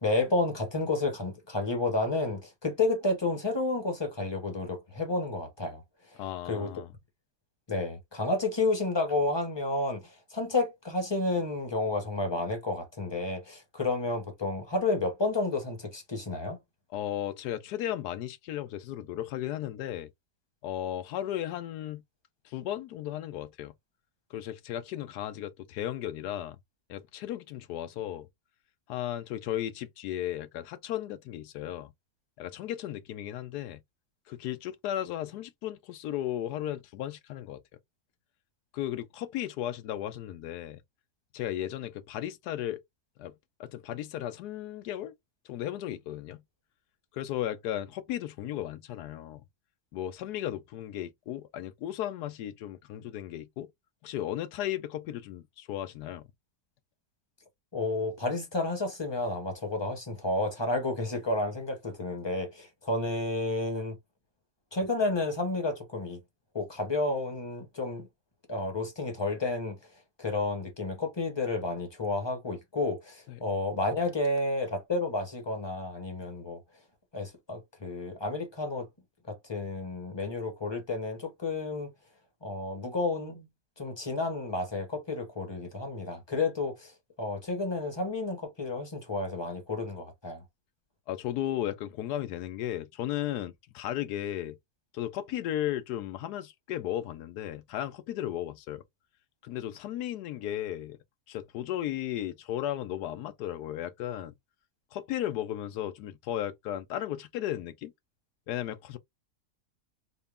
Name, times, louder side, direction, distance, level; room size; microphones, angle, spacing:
voice 1, 0.0-5.8 6.4-6.7 7.7-16.6 57.7-64.0 64.7-66.2 66.5-68.1 68.5-69.8 70.2-76.6 77.1-78.9 79.3-81.9 82.4-83.4 83.8-86.9 87.2-90.4, left 2 dB, 20° left, 1.0 m, -31 dB
voice 2, 6.2-6.9 16.9-20.1 20.6-22.0 22.4-23.7 24.3-26.6 26.9-28.3 28.9-31.9 32.4-33.8 34.3-37.6 38.7-40.8 41.3-42.8 43.2-45.2 45.4-46.4 47.1-49.4 49.9-53.7 54.0-56.3 73.3-73.4 91.1-94.6 94.9-98.8 99.4-101.0 101.3-104.3 104.9-107.9 108.5-109.0, left 12 dB, 85° left, 1.2 m, -35 dB
4.1 x 2.1 x 3.5 m
omnidirectional pair, 1.7 m